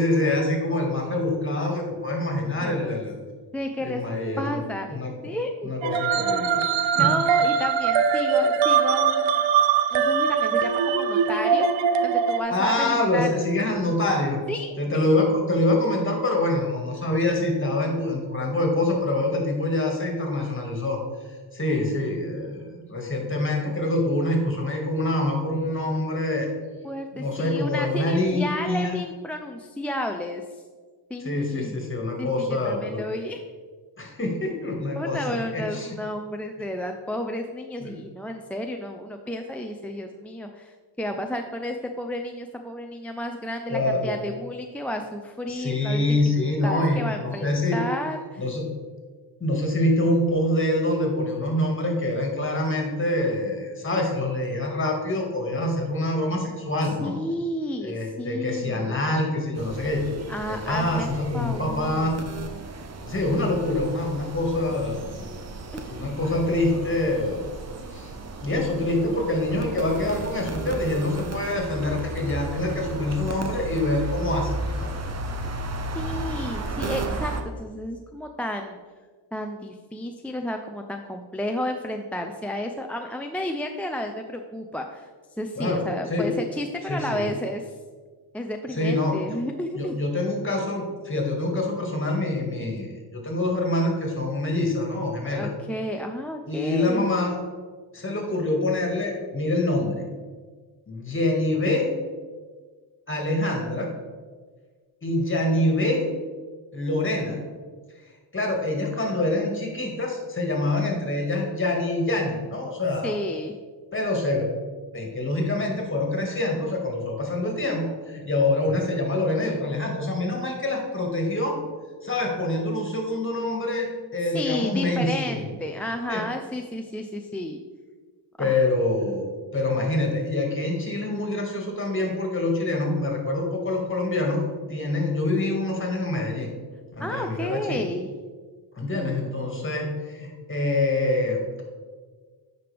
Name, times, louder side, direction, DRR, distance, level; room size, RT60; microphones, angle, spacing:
voice 1, 0.0-3.1 3.8-4.6 4.9-5.1 5.6-7.1 12.5-14.4 14.8-21.0 21.5-26.5 27.1-29.0 31.2-33.0 34.0-36.0 37.8-38.0 43.7-44.2 45.5-47.8 48.4-48.7 49.4-57.1 57.8-60.2 60.5-62.2 63.0-65.2 65.9-67.5 67.9-68.1 68.4-74.9 85.6-86.3 86.9-87.2 88.7-89.2 89.7-95.5 96.5-97.4 97.9-100.0 100.9-101.8 103.1-103.9 105.0-106.0 106.7-107.4 108.3-113.1 113.9-114.5 114.9-121.5 122.0-125.5 126.1-126.3 128.4-129.3 129.5-136.5 136.9-137.9 138.8-141.6, left 2 dB, 25° left, 1 dB, 1.8 m, -25 dB
voice 2, 2.6-3.0 3.5-4.0 4.4-4.9 5.2-5.7 7.0-9.4 9.9-11.7 12.0-13.3 14.5-15.1 26.8-30.4 31.1-31.8 32.2-32.3 32.6-33.4 35.0-46.0 46.4-48.4 57.0-58.9 60.3-62.1 64.7-65.4 65.7-65.9 75.9-77.3 77.6-78.8 79.3-85.1 85.4-87.6 88.3-89.9 95.3-97.1 109.0-109.1 113.0-113.6 124.3-127.6 128.4-128.6 137.0-138.1, left 1 dB, 5° left, 3 dB, 0.3 m, -32 dB
sound 1, 5.8-12.4, right 6 dB, 75° right, 0.6 m, -21 dB
sound 2, 59.6-77.4, right 3 dB, 35° right, 0.8 m, -34 dB
8.9 x 5.3 x 3.4 m, 1.5 s
cardioid pair, 85°, 45 cm